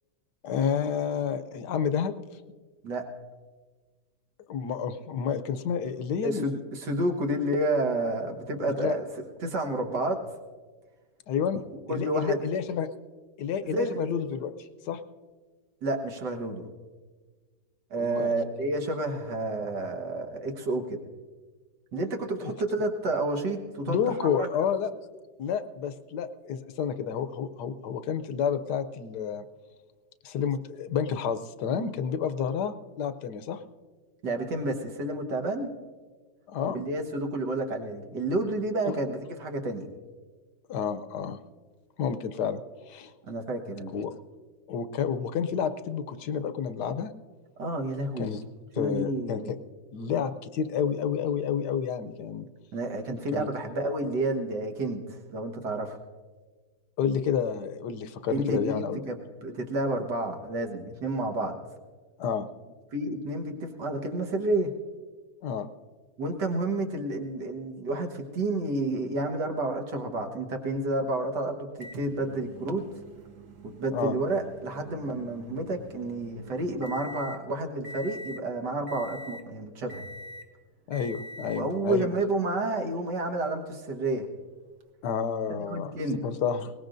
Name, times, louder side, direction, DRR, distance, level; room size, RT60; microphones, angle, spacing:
voice 1, 0.4-2.2 4.5-6.6 8.8-9.0 11.3-11.6 11.9-12.9 13.4-14.5 14.9-15.0 18.0-18.3 22.4-22.5 23.9-24.9 25.4-29.4 30.2-33.6 36.5-36.8 38.9-39.0 40.7-41.4 42.0-42.6 42.9-43.1 43.9-44.2 44.7-47.1 48.2-48.4 48.7-49.4 49.9-52.5 53.3-53.5 57.0-59.0 62.2-62.5 65.4-65.7 73.9-74.2 80.9-82.2 85.0-85.9 86.2-86.7, left 7 dB, 75° left, 10 dB, 1.3 m, -30 dB
voice 2, 6.2-9.1 9.4-10.2 11.9-12.4 13.6-14.1 15.8-16.6 17.9-21.0 21.9-24.5 34.2-35.7 36.7-39.9 43.2-43.9 47.6-48.3 48.8-49.6 52.7-56.0 58.3-61.6 62.9-64.7 66.2-72.9 73.6-80.0 81.6-84.3 85.5-86.2, right 2 dB, 80° right, 3 dB, 2.1 m, -30 dB
Microwave oven, 71.8-77.4 77.8-78.5 78.9-79.5 79.9-80.5 80.9-81.7 82.7-82.8 84.8-84.9, equal, 55° right, 1.3 m, -45 dB
21.5 x 18.5 x 2.6 m, 1.4 s
omnidirectional pair, 1.8 m